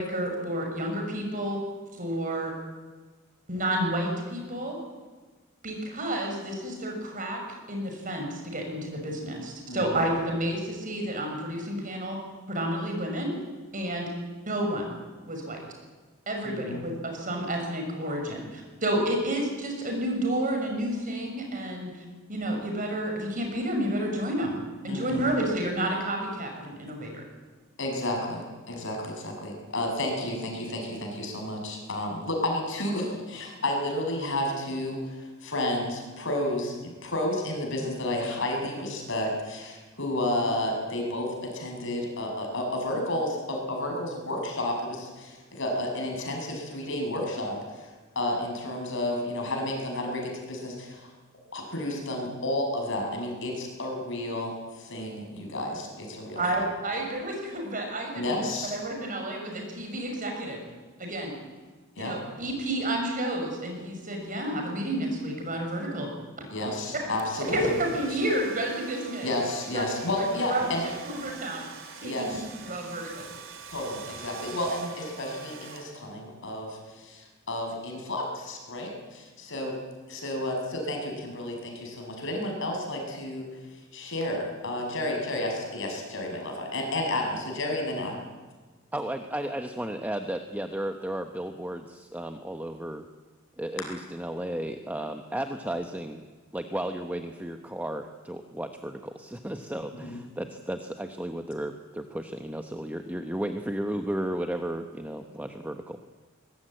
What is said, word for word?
for younger people, for non-white people, because this is their crack in the fence to get into the business. So I'm amazed to see that on the producing panel, predominantly women, and no one was white. Everybody was of some ethnic origin. So it is just a new door and a new thing, and you know, you better, if you can't beat them, you better join them. And join early so you're not a copycat but an innovator. Exactly, exactly, exactly. Uh, thank you, thank you, thank you, thank you so much. Um, look, I mean, two, I literally have two friends, pros, pros in the business that I highly respect, who uh, they both attended a, a, a verticals a, a verticals workshop. It was like a, a, an intensive three-day workshop uh, in terms of you know how to make them, how to bring it to business, produce them, all of that. I mean, it's a real thing, you guys. It's a real I, thing. I agree with you, but I did yes. I worked in L A with a T V executive again. Yeah. You know, E P on shows, and he said, "Yeah, have a meeting next week about a vertical." Yes, absolutely. For years, run the business. Yes, yes. Well, yeah, and yes. Totally, exactly. Well, and especially in this time of of influx, right? So, so, uh, so thank you, Kimberly. Thank you so much. Would anyone else like to share? Uh, Jerry, Jerry, yes, yes, Jerry, my lover, and and Adam. So Jerry, and then Adam. Oh, I, I just wanted to add that yeah, there are, there are billboards um, all over, at least in L A, um, advertising like while you're waiting for your car to watch verticals. So that's that's actually what they're they're pushing. You know, so you're you're, you're waiting for your Uber or whatever. You know, watch a vertical.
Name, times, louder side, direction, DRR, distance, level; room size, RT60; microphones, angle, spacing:
voice 1, 0.0-1.6 2.0-2.5 3.5-4.8 5.6-7.4 7.7-12.2 12.5-13.3 13.7-14.1 14.5-14.9 15.3-15.6 16.3-22.0 22.3-24.6 24.8-27.2 56.4-60.6 61.0-61.3 62.0-66.1 67.5-69.3 69.7-71.6 72.0-73.3, right 1 dB, 40° right, 2 dB, 6.6 m, -30 dB
voice 2, 9.7-10.0 16.4-16.8 24.9-25.2 27.8-51.1 51.5-56.4 58.1-58.8 62.0-62.1 66.5-67.8 69.2-70.8 72.0-72.4 73.7-79.7 80.1-83.5 83.9-88.2 100.0-100.2, left 1 dB, 65° left, 2 dB, 6.6 m, -31 dB
Domestic sounds home sounds, 67.2-76.4, right 5 dB, 65° right, 3.3 m, -45 dB
voice 3, 88.9-93.0 93.6-96.2 96.5-106.0, right 1 dB, 10° right, 6 dB, 1.1 m, -34 dB
23.0 x 19.5 x 9.0 m, 1.3 s
head